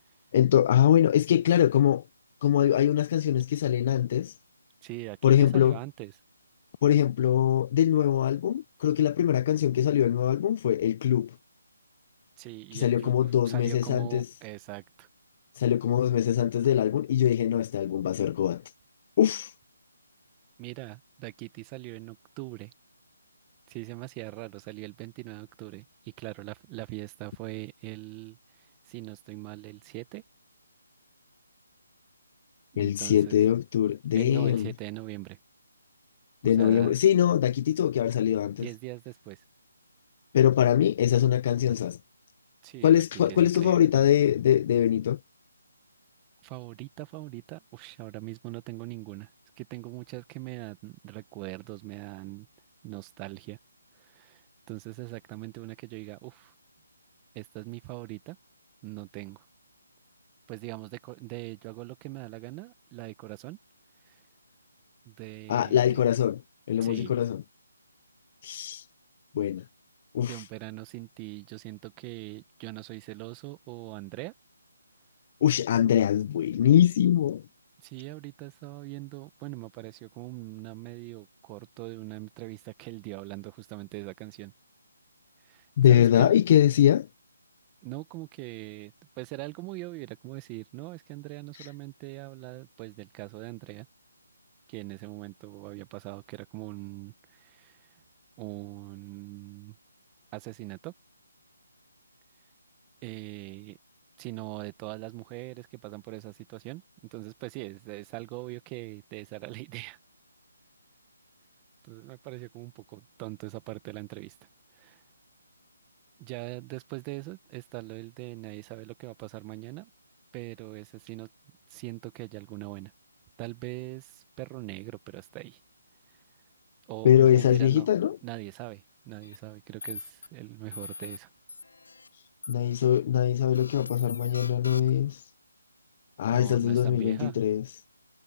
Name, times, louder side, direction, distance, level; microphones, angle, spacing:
voice 1, 0.3-2.0 2.4-4.3 5.2-5.8 6.8-11.3 12.7-14.3 15.6-18.6 19.2-19.5 32.8-34.7 36.4-38.7 40.3-42.0 42.8-45.2 65.5-66.4 66.7-67.4 68.4-68.9 69.3-69.6 70.1-70.4 75.4-77.4 85.8-87.1 91.6-91.7 127.0-128.2 132.5-135.2 136.2-137.6, left 10 dB, 25° left, 0.3 m, -23 dB
voice 2, 4.8-6.1 12.4-15.1 20.6-22.7 23.7-30.2 32.7-33.4 34.1-35.4 36.4-36.9 38.6-39.4 42.6-43.8 46.4-49.3 49.6-52.5 52.8-53.6 54.0-56.5 57.3-58.4 58.8-59.4 60.5-63.6 64.1-64.2 65.0-66.0 66.8-67.2 70.2-74.3 77.8-84.5 85.4-86.4 87.8-93.9 94.7-97.9 98.4-99.8 100.3-100.9 103.0-103.8 104.2-106.8 107.1-110.0 111.9-114.4 114.7-115.0 116.2-119.9 120.3-121.3 121.7-122.9 123.4-125.6 126.9-127.9 128.2-131.3 136.3-137.4, right 22 dB, 10° right, 0.8 m, -41 dB
sound 1, 129.2-129.4 129.8-130.3 130.7-131.2 131.5-132.1 132.4-133.0 133.5-135.1, left 3 dB, 90° left, 1.5 m, -42 dB
hypercardioid pair, 175°, 0 cm